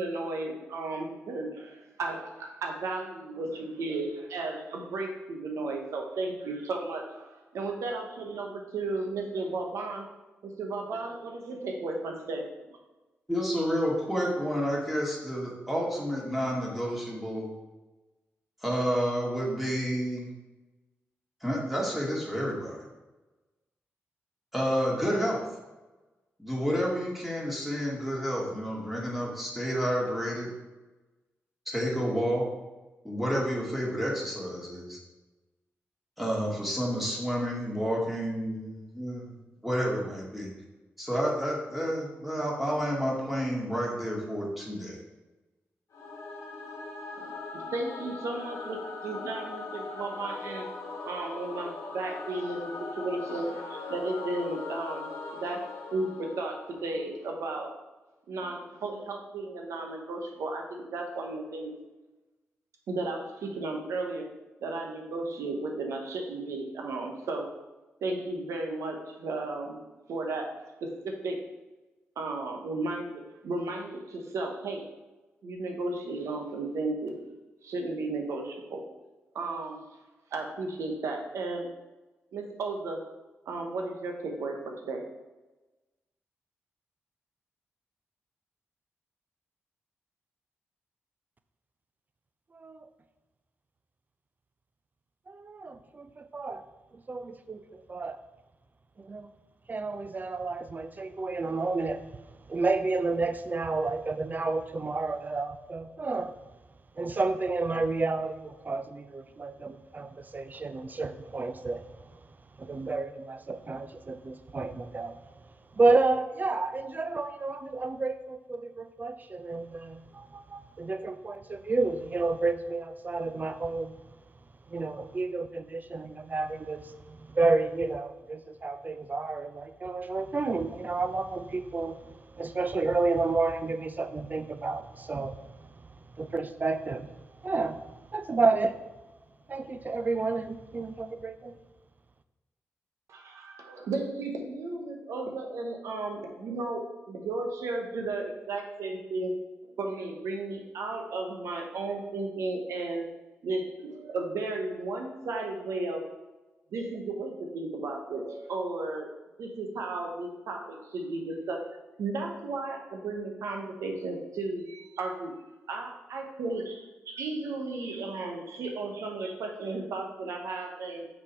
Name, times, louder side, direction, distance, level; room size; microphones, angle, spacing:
voice 1, 0.0-10.1 10.4-12.4 47.1-50.7 51.0-55.6 55.9-57.7 58.3-61.7 62.9-64.3 64.6-67.5 68.0-69.8 70.1-70.5 70.8-71.4 72.2-74.9 75.4-77.2 77.6-78.8 79.3-79.8 80.3-81.7 82.3-83.0 83.5-85.0 143.1-149.3 149.8-153.1 153.4-156.0 156.7-159.1 159.4-161.6 162.0-165.4 165.7-171.1, right 2 dB, 85° right, 1.0 m, -34 dB
voice 2, 13.3-17.5 18.6-20.3 21.4-22.8 24.5-25.4 26.4-30.5 31.7-32.5 33.0-35.0 36.2-39.3 39.6-40.5 41.0-45.0, equal, ahead, 2.3 m, -30 dB
Singing / Musical instrument, 45.9-57.2, left 3 dB, 80° left, 1.1 m, -40 dB
voice 3, 95.3-96.6 97.1-97.6 97.9-98.2 99.1-99.3 99.7-102.0 102.5-106.3 107.0-111.8 112.6-115.1 115.8-123.9 124.7-126.9 127.3-132.0 132.4-135.3 136.2-137.1 137.4-137.8 138.1-138.8 139.5-141.5, right 3 dB, 35° right, 0.5 m, -30 dB
5.9 x 4.3 x 4.6 m
cardioid pair, 60°, 5 cm